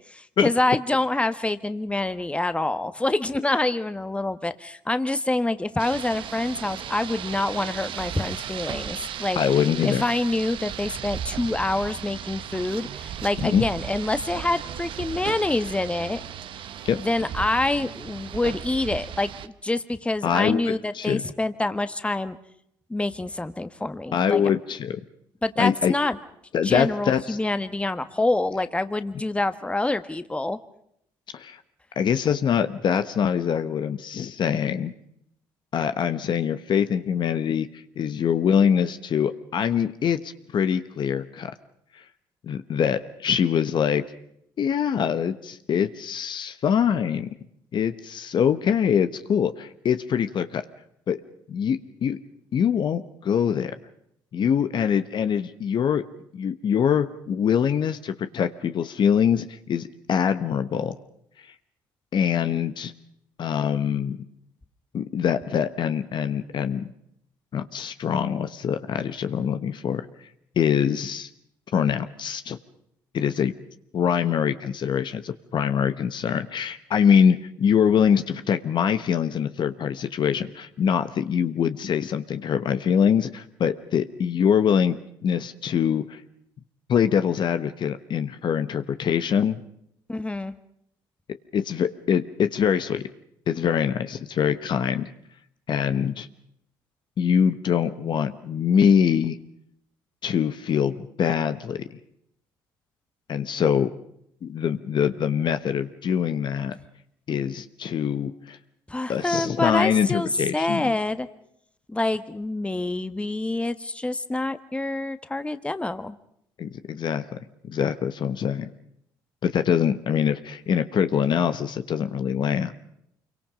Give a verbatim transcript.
because I don't have faith in humanity at all. Like, not even a little bit. I'm just saying, like, if I was at a friend's house, I would not want to hurt my friend's feelings. Like, I wouldn't either. If I knew that they spent two hours making food, like, mm-hmm. again, unless it had freaking mayonnaise in it, yep. then I would eat it. Like, just because I, I knew that too. They spent that much time making something for me. I like, would too. But that's I, I, not that, general that's, humanity on a whole. Like, I wouldn't do that for other people. I guess that's not that's not exactly what I'm saying. Uh, I'm saying your faith in humanity is your willingness to. I mean, it's pretty clear cut that she was like, yeah, it's it's fine, it's okay, it's cool. It's pretty clear cut. But you you you won't go there. You and it and it your your willingness to protect people's feelings is admirable, and um, that that and and and not strong. What's the adjective I'm looking for? Is pronounced. It is a primary consideration. It's a primary concern. I mean, your willingness to protect my feelings in a third-party situation. Not that you would say something to hurt my feelings, but that your willingness to play devil's advocate in her interpretation. Mm-hmm. it, it's it, it's very sweet. It's very nice. It's very kind, and you don't want me to feel badly. And so the the the method of doing that is to but, assign but I still said, like, maybe it's just not your target demo. Exactly, exactly. That's what I'm saying. But that doesn't. I mean, if in a critical analysis, it doesn't really land.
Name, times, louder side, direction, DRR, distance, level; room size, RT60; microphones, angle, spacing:
voice 1, 0.1-9.4 9.8-16.2 17.0-22.4 22.9-24.4 25.4-26.2 26.6-30.6 90.1-90.5 108.9-111.3 111.9-116.2, left 2 dB, 10° left, 11 dB, 1.3 m, -26 dB
Rain, 5.8-19.5, right 9 dB, 65° right, 1.0 m, -36 dB
voice 2, 9.4-10.0 13.4-13.6 16.8-17.0 20.2-21.2 24.1-25.0 25.6-25.9 26.5-27.4 31.3-31.6 32.0-34.9 35.7-37.7 38.0-41.5 42.4-44.0 44.6-47.3 47.7-50.6 51.1-51.2 51.5-52.2 52.5-53.7 54.3-56.1 56.3-61.0 62.1-62.9 63.4-64.2 64.9-66.9 67.5-70.0 70.6-71.3 71.7-72.6 73.1-73.5 73.9-86.2 86.9-89.6 91.5-93.1 93.5-95.1 95.7-96.3 97.2-99.4 100.2-101.9 103.3-103.9 104.4-106.8 107.3-108.6 109.1-110.9 116.6-117.4 117.6-118.7 119.4-122.7, left 8 dB, 55° left, 10 dB, 1.1 m, -24 dB
26.5 x 23.5 x 5.2 m, 0.73 s
supercardioid pair, 70°, 9 cm